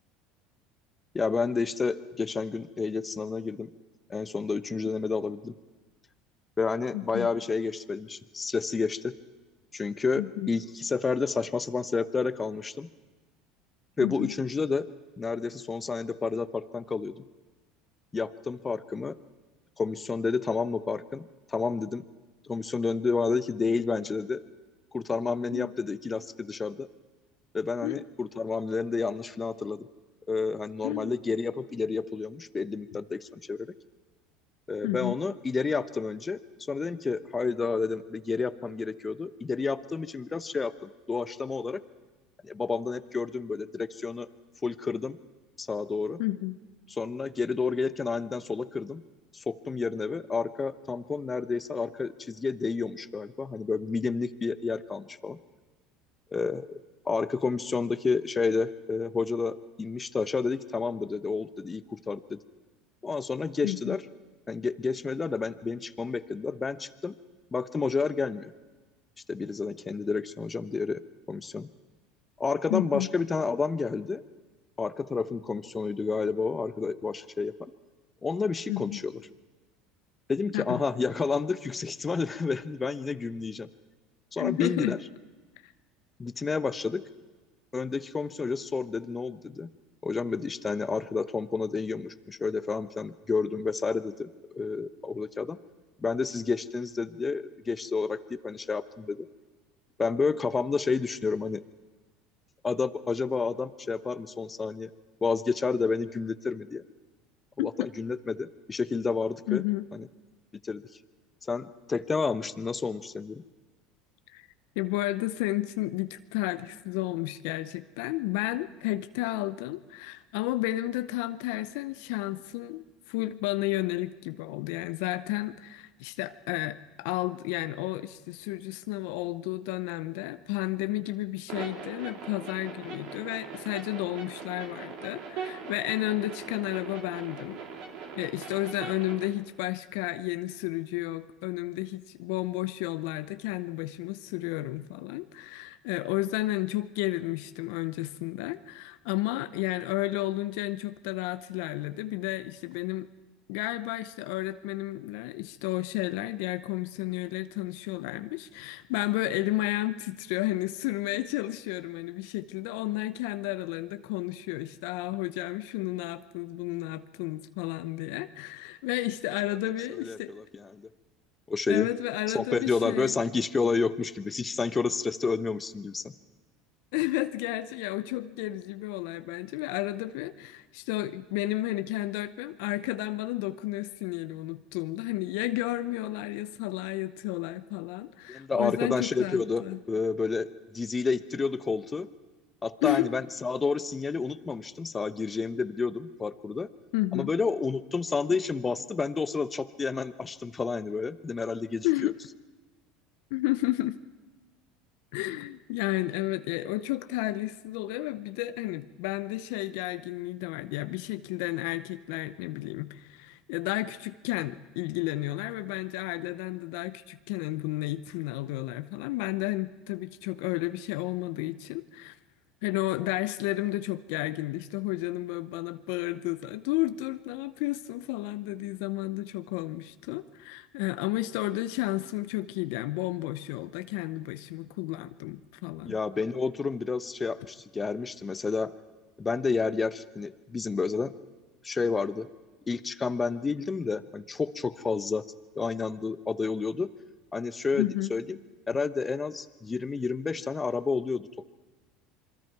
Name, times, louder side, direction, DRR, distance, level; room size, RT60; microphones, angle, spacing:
voice 1, 1.1-3.7 4.1-5.5 6.6-9.1 9.7-12.9 14.0-14.9 15.2-17.2 18.1-19.2 19.8-22.0 22.4-24.4 24.9-26.9 27.5-29.9 30.3-33.7 34.7-36.4 36.7-41.8 42.4-44.3 44.6-45.2 45.6-46.2 46.9-49.0 49.3-55.4 56.3-56.8 57.1-62.4 63.0-64.0 64.5-67.1 67.5-68.5 69.3-71.0 71.3-71.7 72.4-74.2 74.8-77.5 78.2-79.1 80.3-83.7 84.3-85.0 86.2-87.0 87.7-89.7 90.0-95.6 96.0-99.3 100.0-101.6 102.6-104.9 105.2-106.8 107.6-109.6 109.9-110.1 110.6-110.8 111.4-113.4 169.6-170.9 171.5-171.9 172.3-176.1 188.3-192.1 192.6-196.7 197.1-202.1 235.8-238.7 239.2-241.1 241.6-242.3 242.7-245.2 245.5-246.9 247.3-248.4 248.7-251.3, left 4 dB, 25° left, 12 dB, 0.9 m, -30 dB
voice 2, 6.9-7.3 10.2-10.5 14.0-14.3 25.5-25.7 27.8-28.0 30.8-31.1 34.8-35.2 46.2-46.6 63.6-64.0 72.7-73.1 78.7-79.0 80.5-80.8 84.4-85.0 85.6-85.7 107.6-107.9 109.5-109.9 114.3-114.4 114.8-137.6 138.2-153.1 153.5-170.3 171.7-173.2 176.9-189.8 192.8-193.1 196.9-197.3 201.8-202.1 203.3-204.0 205.1-222.1 222.6-236.0 247.8-248.1, left 17 dB, 75° left, 12 dB, 0.6 m, -32 dB
sound 1, 131.5-139.3, right 6 dB, 65° right, 3.3 m, -41 dB
27.0 x 22.0 x 4.7 m, 1.2 s
hypercardioid pair, 90°, 0 cm